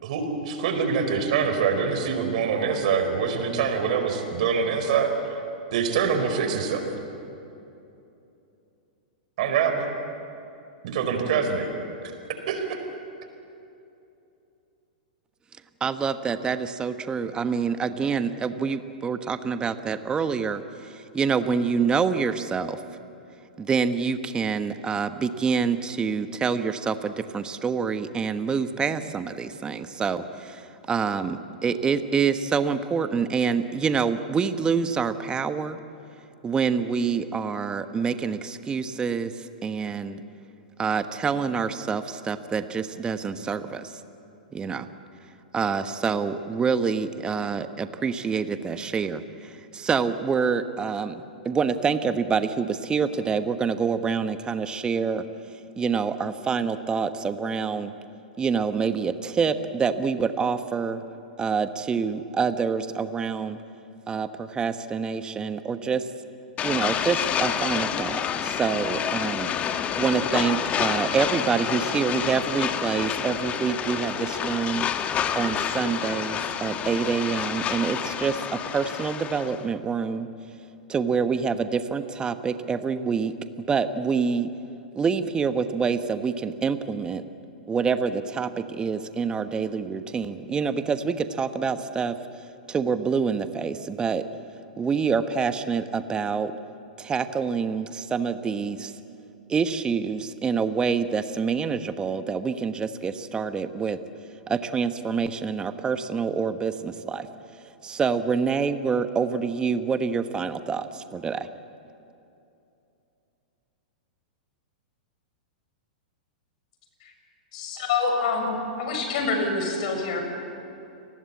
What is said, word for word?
Who quit looking at the external factor? Let's see what's going on the inside. Once you determine whatever's done on the inside, the external will fix itself. I'm rapping because I'm procrastinating. I love that. That is so true. I mean, again, we were talking about that earlier. You know, when you know yourself, then you can uh, begin to tell yourself a different story and move past some of these things. So um, it, it is so important. And, you know, we lose our power when we are making excuses and uh, telling ourselves stuff that just doesn't serve us, you know. Uh, so really uh, appreciated that share. So we're... Um, I want to thank everybody who was here today. We're going to go around and kind of share, you know, our final thoughts around, you know, maybe a tip that we would offer uh, to others around uh, procrastination, or just, you know, just a final thought. So um, I want to thank uh, everybody who's here. We have replays. Every week we have this room on Sundays at eight a.m. And it's just a personal development room to where we have a different topic every week, but we leave here with ways that we can implement whatever the topic is in our daily routine. You know, because we could talk about stuff till we're blue in the face, but we are passionate about tackling some of these issues in a way that's manageable, that we can just get started with a transformation in our personal or business life. So, Renee, we're over to you. What are your final thoughts for today? So, um, I wish Kimberly was still here.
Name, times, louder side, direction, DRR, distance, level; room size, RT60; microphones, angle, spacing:
voice 1, 0.0-5.4 5.7-6.9 9.4-9.9 10.9-11.7 12.0-12.1 12.5-12.8, right 6 dB, 60° right, 6 dB, 4.6 m, -25 dB
voice 2, 15.8-22.8 23.6-35.8 36.4-40.2 40.8-43.9 44.5-44.9 45.5-55.3 55.8-57.9 58.4-61.0 61.4-63.6 64.1-66.1 66.6-69.5 70.0-74.8 75.3-80.3 80.9-83.3 83.7-84.5 85.0-87.2 87.7-92.2 92.7-94.3 94.8-96.5 97.0-98.9 99.5-104.0 104.5-107.3 107.8-111.5, right 5 dB, 20° right, 10 dB, 1.2 m, -26 dB
sound 1, 66.6-79.6, left 8 dB, 30° left, 1.4 m, -28 dB
voice 3, 117.5-118.5 118.8-120.3, left 4 dB, 60° left, 4 dB, 6.6 m, -26 dB
29.5 x 20.0 x 8.5 m, 2.8 s
hypercardioid pair, 110°, 5 cm